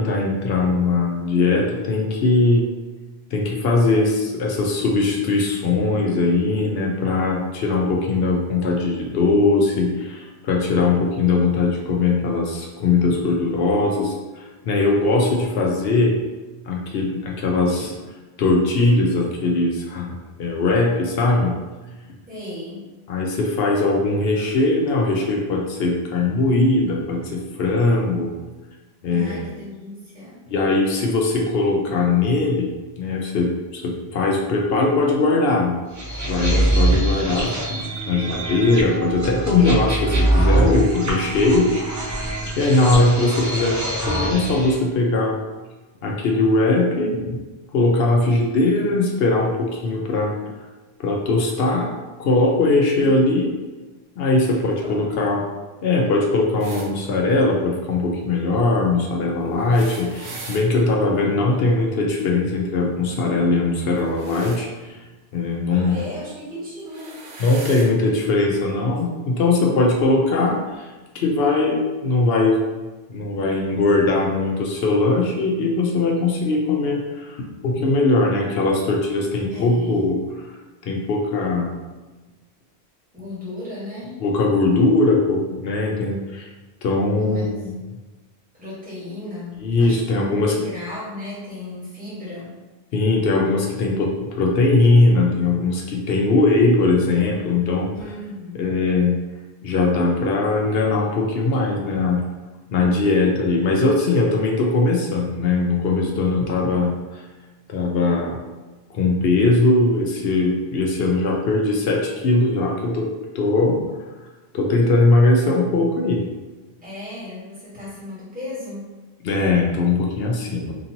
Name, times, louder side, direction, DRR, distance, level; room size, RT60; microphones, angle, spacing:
voice 1, 0.0-2.6 3.3-16.2 16.7-17.9 18.4-21.6 23.1-28.4 29.0-29.5 30.5-35.8 36.2-45.4 46.0-47.4 47.7-50.3 51.0-51.9 52.2-53.5 54.2-55.4 55.8-65.0 65.3-66.0 67.4-70.6 71.1-72.6 73.1-80.2 80.8-81.8 84.2-86.5 86.8-87.8 89.6-90.5 92.9-97.9 98.6-99.2 99.6-102.3 102.7-107.2 107.7-108.4 108.9-113.1 113.3-113.8 114.5-116.3 119.2-120.7, left 3 dB, 70° left, 0 dB, 0.8 m, -20 dB
voice 2, 22.3-22.9 29.1-30.5 53.0-53.3 54.5-55.1 65.7-67.2 79.5-80.1 83.1-84.2 87.2-87.6 88.5-92.5 97.9-98.7 116.8-118.9, left 2 dB, 10° right, -10 dB, 1.3 m, -35 dB
sound 1, 36.0-44.8, right 2 dB, 25° right, 0.4 m, -23 dB
sound 2, 56.6-56.9 59.5-60.6 63.9-64.6 66.0-66.2 66.8-67.9 69.0-69.1 70.3-70.4, right 2 dB, 80° right, 0.8 m, -38 dB
2.9 x 2.7 x 2.7 m, 1.2 s
omnidirectional pair, 1.1 m